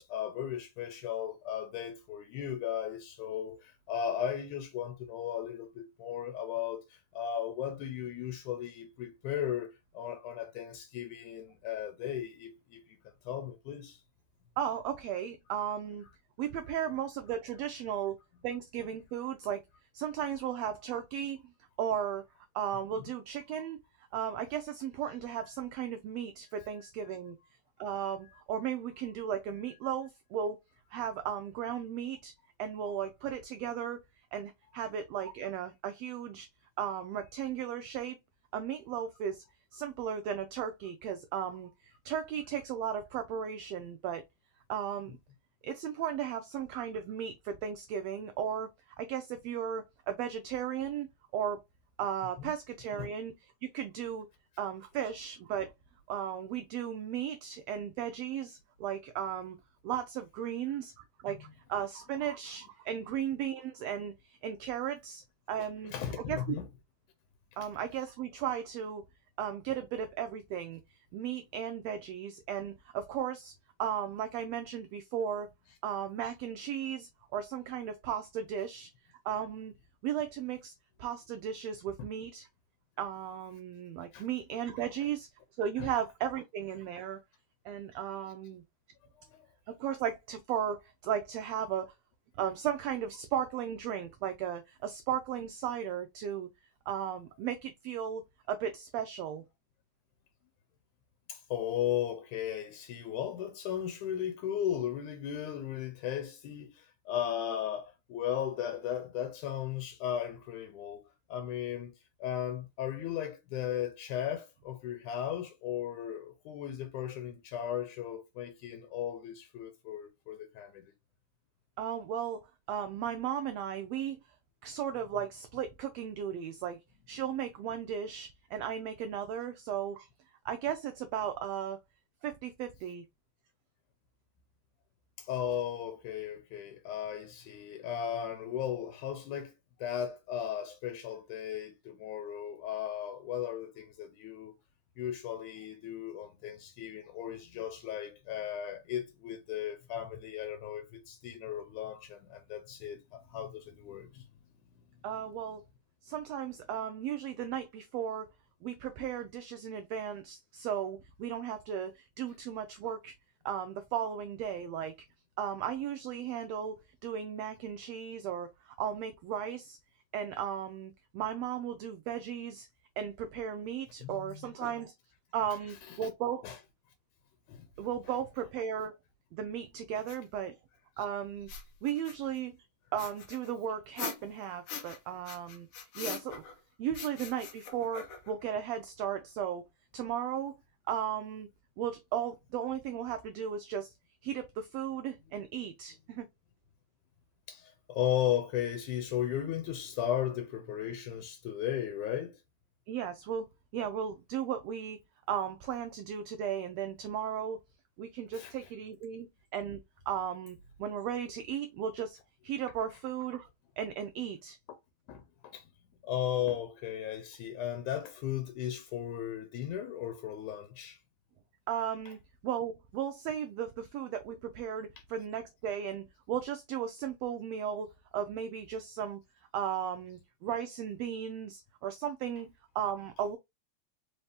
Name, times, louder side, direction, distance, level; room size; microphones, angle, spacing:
voice 1, 0.0-13.0 13.2-14.0 52.4-52.5 53.0-53.1 61.3-61.4 65.6-66.7 82.0-82.1 84.1-84.2 85.8-85.9 89.3-89.5 101.3-111.0 111.3-111.9 112.2-120.9 135.2-139.5 139.8-144.6 145.0-154.2 174.0-174.7 175.9-176.0 176.4-176.6 177.5-177.7 197.5-202.3 208.3-208.5 215.1-215.6 216.0-221.0, left 10 dB, 85° left, 2.2 m, -36 dB
voice 2, 14.6-16.0 16.4-18.2 18.4-19.6 19.9-21.4 21.8-22.2 22.5-23.8 24.1-27.4 27.8-30.6 30.9-32.3 32.6-34.0 34.3-36.5 36.8-38.2 38.5-39.4 39.7-44.2 44.7-45.2 45.6-48.7 49.0-51.1 51.3-51.6 52.0-54.3 54.6-55.7 56.1-59.6 59.8-60.9 61.2-65.9 66.3-66.6 67.6-69.0 69.4-73.5 73.8-75.5 75.8-78.9 79.2-79.7 80.0-80.7 81.0-82.5 83.0-85.3 85.6-87.2 87.6-88.6 89.7-91.9 92.4-96.5 96.9-98.2 98.5-99.4 121.8-124.2 124.6-126.8 127.1-130.1 130.4-131.8 132.2-133.0 155.0-155.6 156.0-158.3 158.6-163.1 163.4-164.9 165.4-169.8 170.1-172.7 173.0-174.9 175.3-176.5 177.8-179.0 179.3-180.6 181.0-181.5 181.8-182.5 182.9-185.7 185.9-186.4 186.8-189.6 189.9-190.6 190.9-191.5 191.8-193.9 194.2-196.3 202.9-203.5 203.7-205.0 205.3-207.6 208.0-209.3 209.5-209.8 210.1-212.2 212.4-213.5 213.8-214.6 221.7-229.2 229.5-232.5 232.7-233.4, right 9 dB, 85° right, 1.4 m, -35 dB
sound 1, 180.1-180.2 181.4-182.4 183.0-185.0 185.2-186.6 186.9-188.4, left 6 dB, 70° left, 1.3 m, -42 dB
4.8 x 3.3 x 2.7 m
omnidirectional pair, 3.5 m